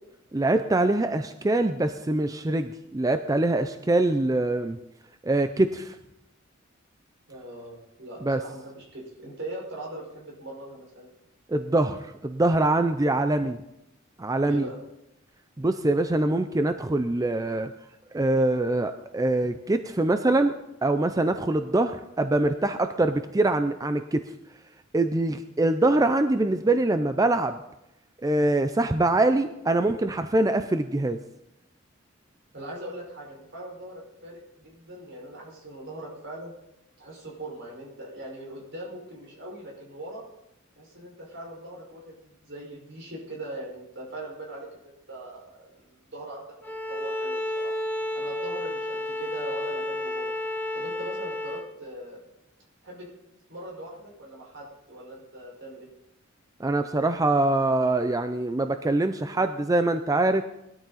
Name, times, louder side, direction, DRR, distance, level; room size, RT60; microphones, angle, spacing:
voice 1, 0.3-4.8 5.2-6.0 8.2-8.4 11.5-13.6 14.2-14.6 15.6-17.7 18.1-20.5 20.8-24.2 24.9-27.6 28.2-31.2 56.6-60.4, right 2 dB, 15° right, 9 dB, 0.5 m, -24 dB
voice 2, 7.3-11.1 14.4-14.8 32.5-36.5 37.0-40.2 40.8-47.7 48.1-50.3 50.7-52.2 52.8-53.1 53.5-55.9, right 1 dB, 65° right, -2 dB, 5.5 m, -41 dB
Bowed string instrument, 46.6-51.7, left 1 dB, 10° left, 1.2 m, -31 dB
19.5 x 12.5 x 4.2 m, 0.87 s
head